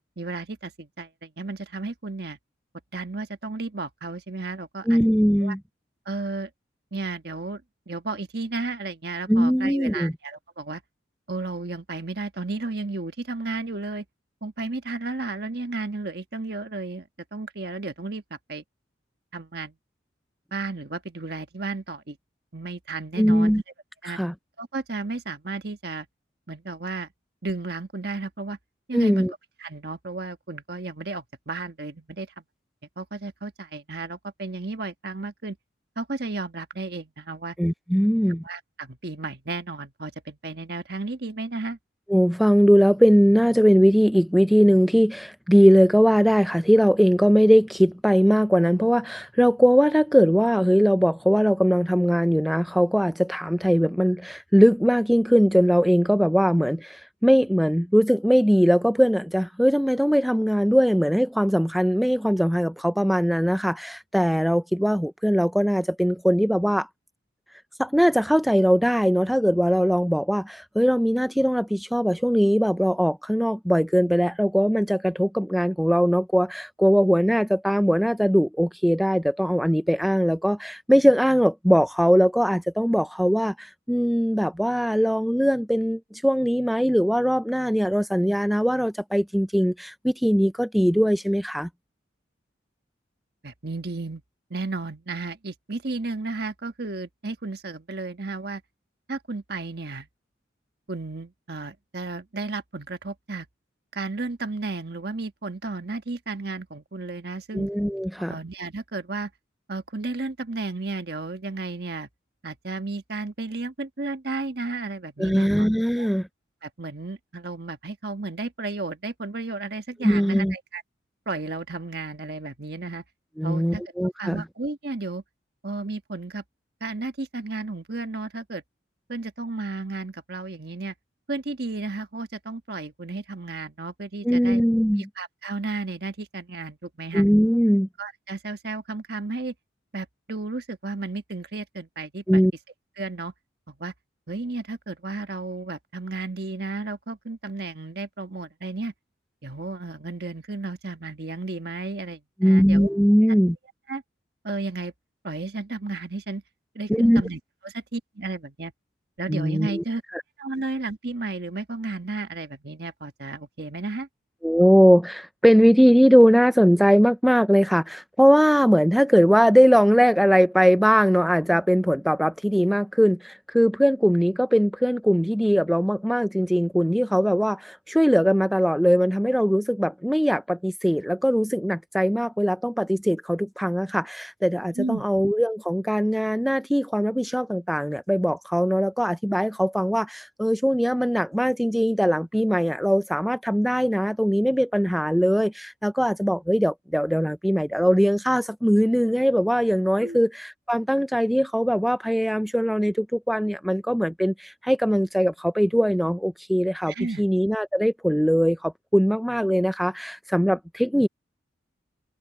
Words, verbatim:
มีเวลาที่ตัดสินใจ อะไรอย่างเงี้ย มันจะทำให้คุณเนี่ยกดดันว่าจะต้องรีบบอกเขา ใช่ไหมคะ เราก็อือาจจะคิดว่า ม เออ เนี่ยเดี๋ยว เดี๋ยวบอกอีกทีนะ อะไรอย่างเงี้ย แล้วอืพอใกล้เวลาเม นี่ยเราก็บอกว่า เออ เรายังไปไม่ได้ ตอนนี้เรายังอยู่ที่ทำงานอยู่เลย คงไปไม่ทันแล้วล่ะ แล้วเนี่ยงานยังเหลืออีกตั้งเยอะเลย จะต้องเคลียร์ แล้วเดี๋ยวต้องรีบกลับไปทำงานบ้าน หรือว่าไปดูแลที่บ้านต่ออีก ไม่ทันแอนือน ม อะไรแบบนี้คนะ ่ะ เขาก็จะไม่สามารถที่จะเหมือนกับว่าดึงรั้งคุณได้นะ เพราะว่ายัอืงไงมันม ก็ไม่ทันเนาะ เพราะว่าคุณก็ยังไม่ได้ออกจากบ้านเลย ไม่ได้ทำ เนี่ยเขาก็จะเข้าใจนะคะ แล้วก็เป็นอย่างงี้บ่อยครั้งมากขึ้น เขาก็จะยอมรับได้เองนะคะว่า อื้อฮือ จะว่างหลังปีใหม่แน่นอน พอจะเป็นไปในแนวทางนี้ดีไหมนะคะ? โอ้โฮ ฟังดูแล้วเป็น น่าจะเป็นวิธีอีกวิธีหนึ่งที่ดีเลยก็ว่าได้ค่ะ ที่เราเองก็ไม่ได้คิดไปมากกว่านั้น เพราะว่าเรากลัวว่าถ้าเกิดว่า เฮ้ย เราบอกเขาว่าเรากำลังทำงานอยู่นะ เขาก็อาจจะถามไถ่แบบมันลึกมากยิ่งขึ้น จนเราเองก็แบบว่าเหมือนไม่ เหมือนรู้สึกไม่ดี แล้วก็เพื่อนอาจจะ เฮ้ย ทำไมต้องไปทำงานด้วย เหมือนให้ความสำคัญ ไม่ให้ความสำคัญกับเขา ประมาณนั้นน่ะค่ะ แต่เราคิดว่า โอ้โฮ เพื่อนเราก็น่าจะเป็นคนที่แบบว่า ส น่าจะเข้าใจเราได้เนาะ ถ้าเกิดว่าเราลองบอกว่า เฮ้ย เรามีหน้าที่ต้องรับผิดชอบอะ ช่วงนี้แบบเราออกข้างนอกบ่อยเกินไปแล้ว เรากลัวว่ามันจะกระทบกับงานของเราเนาะ กลัว กลัวว่าหัวหน้าจะตาม หัวหน้าจะดุ โอเคได้ เดี๋ยวต้องเอาอันนี้ไปอ้าง แล้วก็ไม่เชิงอ้างหรอก บอกเขา แล้วก็อาจจะต้องบอกเขาว่า อืม แบบว่าลองเลื่อนเป็นช่วงนี้ไหม หรือว่ารอบหน้าเนี่ยเราสัญญานะว่าเราจะไปจริง ๆ วิธีนี้ก็ดีด้วยใช่ไหมคะ? แบบนี้ดีแน่นอนนะคะ อีกวิธีหนึ่งนะคะ ก็คือให้คุณเสริมไปเลยนะคะว่า ถ้าคุณไปเนี่ย คุณ เอ่อ จะได้รับผลกระทบจากการเลื่อนตำแหน่ง หรือว่ามีผลต่อหน้าที่การงานของคุณเลยนะ ซึอ่ืง ม คเอ่่อ ะ เนี่ยถ้าเกิดว่า เอ่อ คุณได้เลื่อนตำแหน่งเนี่ย เดี๋ยวยังไงเนี่ยอาจจะมีการไปเลี้ยงเพื่อน ๆ ได้นะ อะไรแบบอนี้แน่นอน า แบบเหมือนอารมณ์แบบให้เขาเหมือนได้ประโยชน์ ได้ผลประโยชน์อะไรสักออืย่างนะคะ ในม การปล่อยเราทำงาน อะไรแบบนี้นะคะ อเืขา ม ถ้าเกิดเขาฟคัง่ว่า ะ อุ๊ย เนี่ยเดี๋ยว เออ มีผลกับการ หน้าที่การงานของเพื่อนเนาะ ถ้าเกิดเพื่อนจะต้องมางานกับเรา อย่างงี้เนี่ย เพื่อนที่ดีนะคะเขาก็จะต้องปล่อยคุณให้ทำงานเนาะ เพื่อที่อืจะได้มีม ความก้าวหน้าในหน้าที่การงาน ถูกไหมอืคะ ม ก็อาจจะแซว ๆ ขำ ๆ ให้แบบดูรู้สึกว่ามันไม่ตึงเครียดเกินไปที่ปฏิอืม เสธเพื่อนเนาะ บอกว่า เฮ้ย เนี่ยถ้าเกิดว่าเราแบบทำงานดีนะ แล้วก็ขึ้นตำแหน่ง ได้โพรโมตอะไรเนี่ย เดี๋ยว เอ่อ เงินเดือนขึ้นแล้วจะมาเลี้ยงดีไหม อะไรอย่างงี้อืนะ เดี๋ยวฉันม เลี้ยงนะ เออ ยังไงปล่อยให้ฉันทำงาน ให้ฉันได้อืขึ้นตำแหน่งม กับเขาสักที อะไรแบบเนี้ย แล้วอืเดี๋ยวยังไงม คเจอกั่น แน่นอนเลยหลังปีใหม่ หรือไม่ก็งานหน้า อะไรแบบนี้เนี่ย พอจะโอเคไหมนะคะ? โอ้โฮ เป็นวิธีที่ดูน่าสนใจมาก ๆ เลยค่ะ เพราะว่าเหมือนถ้าเกิดว่าได้ลองแลกอะไรไปบ้างเนาะ อาจจะเป็นผลตอบรับที่ดีมากขึ้น คือเพื่อนกลุ่มนี้ก็เป็นเพื่อนกลุ่มที่ดีกับเรามาก ๆ จริง ๆ คุณ ที่เขาแบบว่าช่วยเหลือกันมาตลอดเลย มันทำให้เรารู้สึกแบบไม่อยากปฏิเสธ แล้วก็รู้สึกหนักใจมากเวลาต้องปฏิเสธเขาทุกครั้งอะค่ะ แต่เดี๋ยวอาจอจะต้องืม เอาเรื่องของการงาน หน้าที่ ความรับผิดชอบต่าง ๆ เนี่ยไปบอกเขาเนาะ แล้วก็อธิบายให้เขาฟังว่า เออ ช่วงเนี้ยมันหนักมากจริง ๆ แต่หลังปีใหม่อะเราสามารถทำได้นะ ตรงนี้ไม่เป็นปัญหาเลย แล้วก็อาจจะบอก เฮ้ย เดี๋ยว เดี๋ยว เดี๋ยวหลังปีใหม่เดี๋ยวเราเลี้ยงข้าวสักมื้อหนึ่ง ให้แบบว่าอย่างน้อย คือความตั้งใจที่เขาแบบว่าพยายามชวนเราในทุก ๆ วันเนี่ย มันก็เหมือนเป็นให้กำลังใจกับเขาไปด้วยเนาะ โอเคเลยค่ะ วิธอีา นี้น่าจะได้ผลเลย ขอบคุณมาก ๆ เลยนะคะ สำหรับเทคนิค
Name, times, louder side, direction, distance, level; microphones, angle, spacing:
voice 1, 0.2-2.4 2.9-5.0 5.4-5.5 6.0-6.5 6.9-7.6 7.9-10.8 11.3-14.0 14.4-18.2 18.5-18.6 19.3-19.7 20.5-22.2 22.5-23.6 24.0-24.2 24.6-26.1 26.5-27.1 27.4-28.6 28.9-29.3 29.6-32.4 33.0-35.6 36.0-37.6 38.4-41.8 93.4-94.2 94.5-98.6 99.1-100.1 100.9-103.5 103.9-107.7 108.2-109.3 109.7-112.1 112.4-115.7 116.0-116.1 116.6-120.8 121.3-123.0 123.4-123.8 124.2-125.2 125.6-126.4 126.8-128.6 129.1-130.9 131.3-134.6 135.2-137.2 138.0-139.5 139.9-142.4 143.0-143.3 143.7-143.9 144.3-148.9 149.4-152.9 153.3-153.4 153.9-154.0 154.4-154.9 155.2-156.4 156.7-158.7 159.2-160.0 160.4-164.1 184.7-185.1 200.0-200.2 206.9-207.2, right 3 dB, 55° right, 1.4 m, -33 dB
voice 2, 4.9-5.6 9.3-10.1 23.2-23.6 24.1-24.3 28.9-29.3 37.6-38.4 42.1-66.9 67.8-91.7 107.5-108.3 115.2-116.3 120.0-120.5 123.4-124.4 134.2-135.1 137.1-137.9 142.3-142.5 152.4-153.6 156.9-157.2 159.3-159.8 160.1-160.2 164.4-211.1, equal, ahead, 0.3 m, -20 dB
head